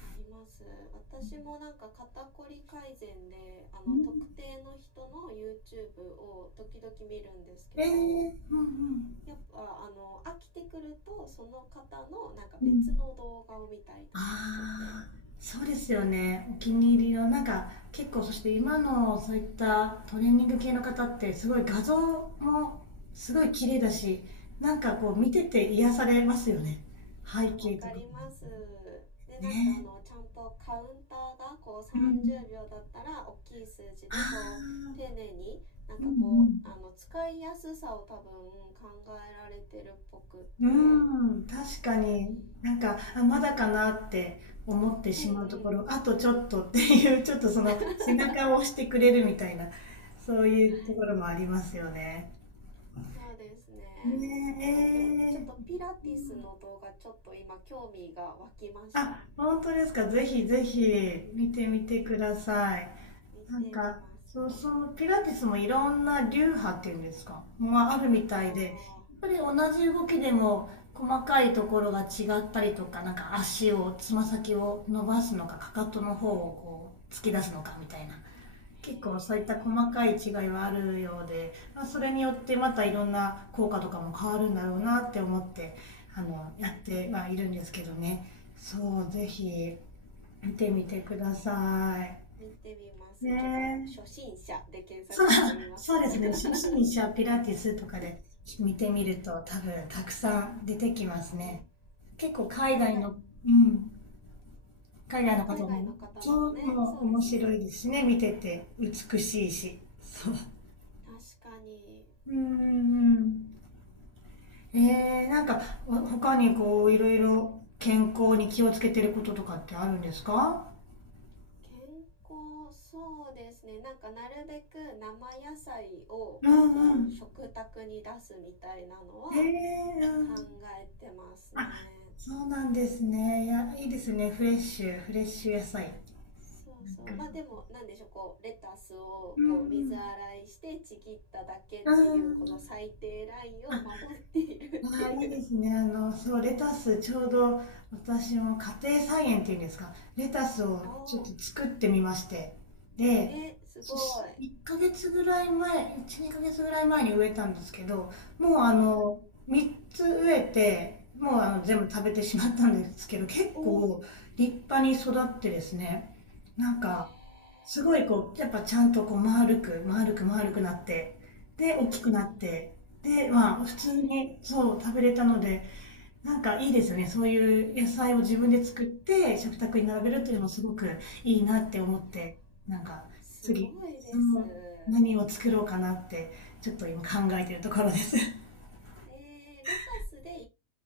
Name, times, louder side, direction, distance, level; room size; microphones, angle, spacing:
voice 1, 0.0-4.0 4.4-8.3 9.3-14.1 14.8-15.0 23.3-23.5 25.0-25.5 27.6-34.6 34.9-35.6 35.9-40.0 40.3-40.4 40.7-41.0 45.2-45.8 47.6-48.4 50.7-51.0 53.1-59.2 63.3-64.6 68.4-69.0 78.8-80.0 82.4-82.5 86.6-87.2 89.1-89.5 92.4-96.8 98.0-98.1 101.4-101.7 102.7-103.1 103.5-103.6 105.3-107.6 111.0-112.0 121.7-122.0 122.3-126.4 126.7-129.5 130.2-132.1 136.7-145.4 150.8-151.3 153.3-154.4 158.8-159.0 161.6-161.8 163.5-163.9 166.8-168.0 171.9-172.4 173.8-174.1 178.6-178.8 180.2-180.7 182.1-182.2 183.3-185.0 189.1-190.5, right 1 dB, 30° right, 0.8 m, -44 dB
voice 2, 3.9-4.2 7.8-9.1 12.6-13.0 14.1-15.1 15.4-22.8 23.2-24.3 24.6-26.8 27.3-27.8 29.4-29.9 31.9-32.4 34.1-34.9 36.0-36.6 40.6-44.4 44.7-47.8 48.1-50.0 50.3-52.3 53.0-53.1 54.0-55.5 56.0-56.3 58.9-63.1 63.5-64.0 64.3-68.9 69.2-78.2 78.8-88.3 88.6-89.8 90.4-92.2 93.2-94.0 95.1-98.1 98.6-101.6 102.2-103.2 103.4-104.0 105.1-105.9 106.2-109.8 110.1-110.5 112.3-113.6 114.7-120.7 126.4-127.2 129.3-130.4 131.5-131.9 132.3-136.0 136.8-137.2 139.4-140.0 141.9-142.6 143.7-144.0 144.8-152.5 153.0-153.4 153.8-154.1 154.7-159.2 159.5-164.0 164.4-166.1 166.6-167.1 167.7-171.1 171.6-172.7 173.0-176.0 176.2-182.3 182.7-183.0 183.4-183.7 184.1-184.6 184.9-188.4 189.6-189.9, left 3 dB, 40° left, 0.4 m, -28 dB
4.3 x 2.4 x 2.9 m
omnidirectional pair, 1.6 m